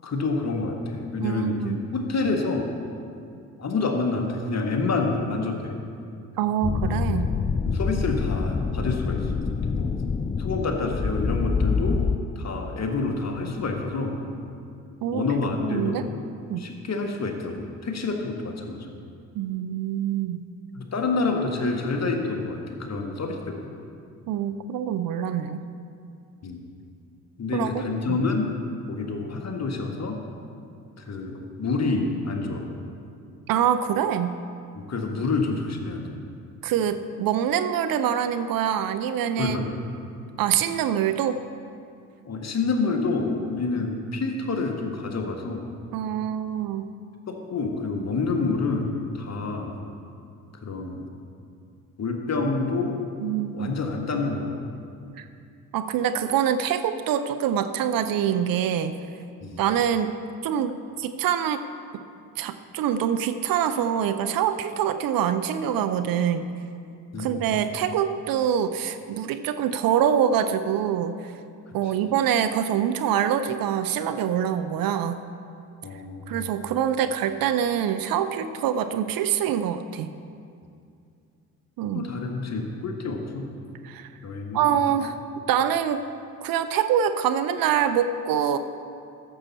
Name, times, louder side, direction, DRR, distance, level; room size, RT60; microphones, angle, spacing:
voice 1, 0.0-2.7 3.6-5.7 7.6-9.3 9.7-9.9 10.4-12.0 12.3-14.2 15.1-16.0 16.6-18.9 20.7-23.6 26.4-26.6 27.4-28.6 28.9-30.2 31.0-32.7 34.7-36.0 39.4-39.7 42.2-45.7 47.3-49.8 50.6-51.0 52.0-53.0 53.5-54.5 59.4-59.6 67.1-67.4 71.8-71.9 75.8-76.4 81.9-83.5 84.2-84.6, left 3 dB, 40° left, 2 dB, 1.6 m, -28 dB
voice 2, 1.2-1.8 6.4-7.3 15.0-15.2 15.7-16.0 16.5-16.6 19.4-20.4 24.3-25.6 27.5-28.2 33.5-34.4 36.6-39.6 40.4-41.4 45.9-46.9 53.2-53.7 55.2-55.3 55.7-58.9 59.6-60.1 60.4-60.7 61.0-61.6 62.4-66.5 67.2-71.3 71.7-75.2 76.3-80.1 81.8-82.1 83.8-84.1 84.5-85.2 85.5-86.0 86.4-88.6, right 9 dB, 55° right, 10 dB, 0.6 m, -25 dB
sound 1, 6.6-12.2, left 5 dB, 15° left, 0.3 m, -26 dB
14.0 x 6.9 x 4.2 m, 2.4 s
hypercardioid pair, 50°, 43 cm